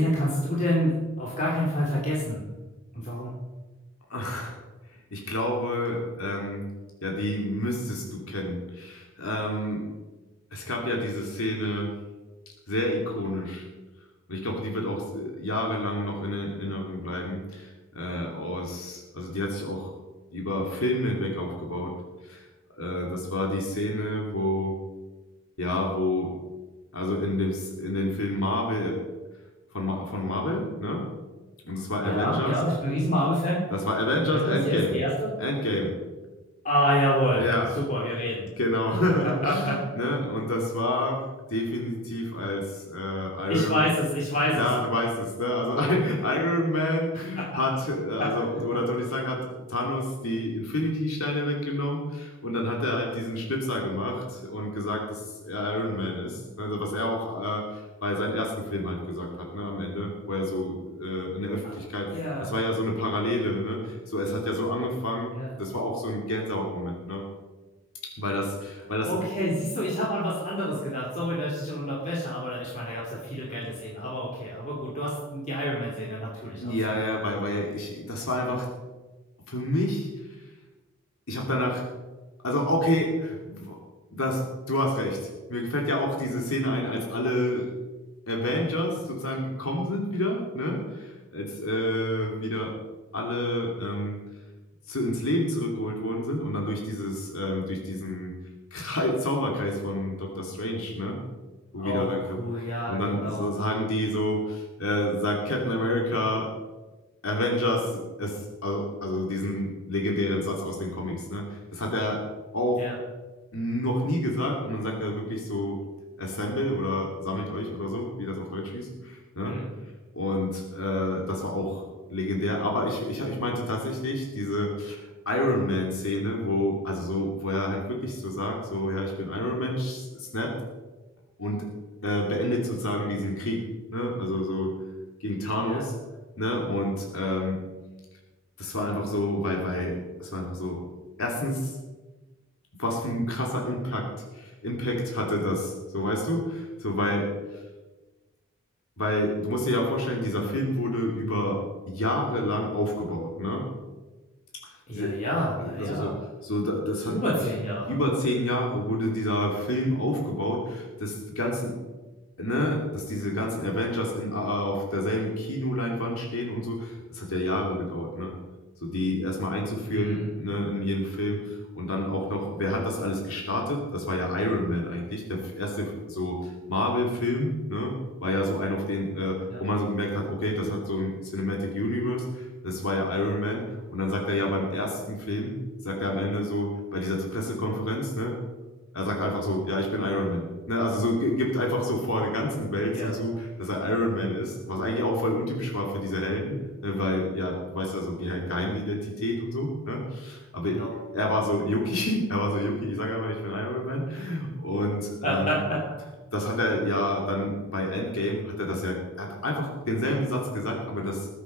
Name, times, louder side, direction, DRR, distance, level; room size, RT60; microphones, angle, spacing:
voice 1, 0.0-2.4 2.9-3.3 32.0-33.6 34.3-35.3 36.6-37.5 37.7-38.5 39.4-39.8 43.5-44.8 45.7-45.8 47.1-47.4 48.2-48.3 61.6-61.7 62.1-62.5 65.3-65.5 69.0-76.7 101.8-103.5 112.8-112.9 119.5-119.7 135.6-135.8 154.9-156.1 157.1-157.8 169.9-170.3 179.5-179.6 192.9-193.1 200.7-200.9 205.2-205.8, equal, 35° left, -4 dB, 3.0 m, -28 dB
voice 2, 4.1-4.6 5.1-6.7 7.0-9.8 10.5-11.9 12.7-13.7 14.3-19.9 20.3-21.9 22.2-22.5 22.8-24.8 25.6-26.3 26.9-29.0 29.7-31.1 31.6-32.6 33.7-35.0 35.4-35.9 37.1-37.8 38.6-41.2 41.5-43.8 44.5-62.1 62.4-67.2 68.2-69.1 76.6-78.7 79.5-80.1 81.3-81.8 82.4-83.8 84.1-87.7 88.3-92.7 93.1-94.2 94.9-98.3 98.7-101.2 101.7-102.4 102.9-106.5 107.2-112.2 112.5-112.9 113.5-115.8 116.2-119.5 120.1-121.8 122.1-130.5 131.4-131.7 132.0-133.6 133.9-134.7 135.2-135.9 136.4-137.6 138.6-140.8 141.2-141.7 142.8-144.1 144.3-147.6 149.0-151.6 151.9-153.6 154.9-155.1 155.6-156.1 156.4-157.6 157.9-161.7 162.4-168.3 168.8-177.9 178.2-183.6 183.9-185.5 185.8-188.3 188.9-196.6 196.8-200.9 201.1-205.6 206.0-211.3, left 1 dB, 85° left, 0 dB, 2.8 m, -28 dB
20.5 x 8.3 x 5.6 m, 1.2 s
head